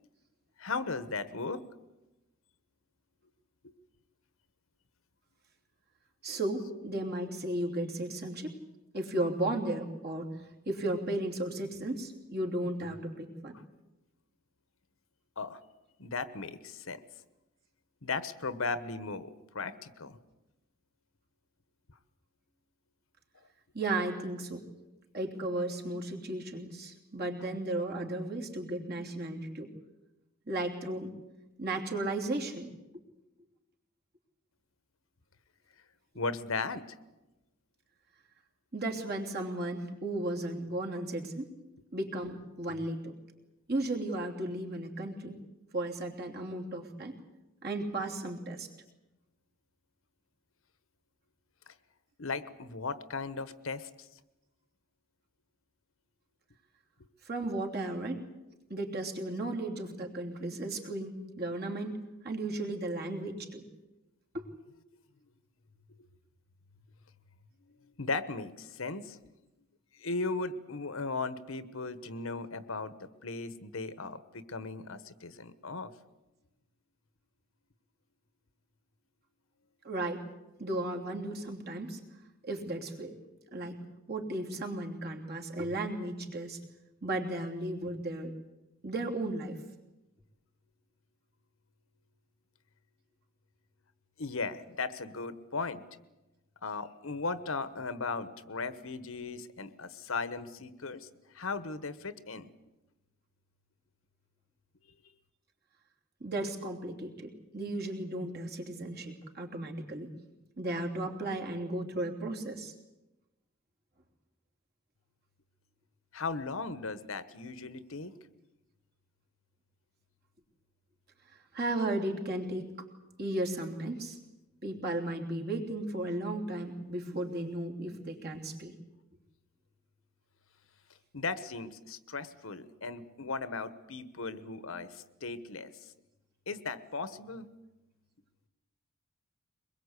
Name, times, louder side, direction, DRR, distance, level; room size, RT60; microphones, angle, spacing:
voice 1, 0.6-1.6 3.6-3.7 6.6-6.7 9.2-9.3 13.5-13.6 15.4-15.6 16.0-17.0 18.0-20.2 27.4-27.5 36.1-36.9 51.7-51.8 52.2-54.1 67.8-69.2 69.9-75.9 94.2-95.8 96.6-101.1 101.3-102.5 116.1-118.1 131.1-135.9 136.5-137.5, left 4 dB, 65° left, 13 dB, 1.2 m, -37 dB
voice 2, 6.2-8.5 8.9-10.4 10.6-13.5 23.7-24.7 25.1-29.7 30.5-31.1 31.6-32.7 38.7-41.5 41.9-43.1 43.7-45.4 45.7-47.2 47.6-48.7 57.2-58.2 58.7-63.6 64.3-64.5 79.8-80.3 80.6-82.0 82.4-83.1 83.5-83.8 84.1-86.6 87.0-88.3 88.8-89.6 106.2-110.1 110.6-112.7 121.5-122.7 123.2-124.2 124.6-128.8, right 1 dB, 45° right, 2 dB, 3.2 m, -35 dB
23.0 x 21.5 x 8.3 m, 1.0 s
head